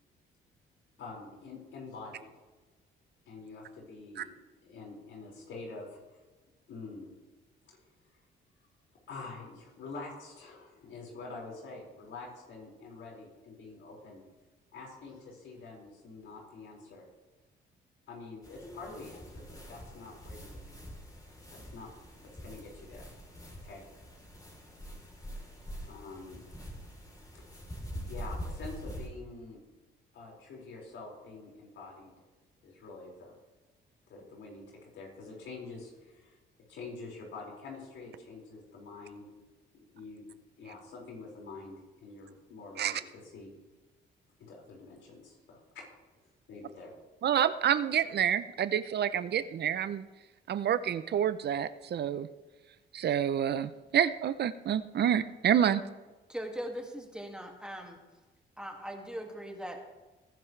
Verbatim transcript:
um, in, embodied, and you have to be in, in a state of mm, uh, relaxed is what I would say, relaxed and, and ready and being open. Asking to see them is not the answer. I mean, it's part of the answer, but that's not where you, that's not what's going to get you there, okay? Um, yeah, a sense of being uh, true to yourself, being embodied is really the, the, the winning ticket there, because it changes, it changes your body chemistry, it changes the mind. You, yeah, something with the mind, and you're more likely to see into other dimensions. So leave it there. Well, I'm I'm getting there. I do feel like I'm getting there. I'm I'm working towards that. So so uh, yeah. Okay. Well, all right. Never mind. Jojo, this is Dana. Um, uh, I do agree that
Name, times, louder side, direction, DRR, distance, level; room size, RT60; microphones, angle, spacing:
voice 1, 1.0-2.3 3.2-4.3 4.6-6.2 6.7-7.1 7.6-7.8 8.1-8.2 9.1-14.2 14.7-17.0 18.1-20.8 21.5-21.9 22.2-23.1 23.6-23.8 25.8-26.4 27.3-27.4 28.0-29.6 30.1-32.1 32.6-33.4 34.1-36.4 36.7-39.3 39.9-40.3 40.6-43.5 44.4-45.8 46.5-46.9, left 3 dB, 75° left, -2 dB, 5.3 m, -46 dB
sound 1, 18.4-29.1, equal, 20° left, 3.6 m, -44 dB
voice 2, 47.2-50.0 50.5-52.3 52.9-55.8, right 9 dB, 55° right, 14 dB, 0.7 m, -28 dB
voice 3, 56.3-58.0 58.6-59.8, equal, 5° right, 2 dB, 2.2 m, -40 dB
20.0 x 10.5 x 3.3 m, 1.2 s
cardioid pair, 90°, 20 cm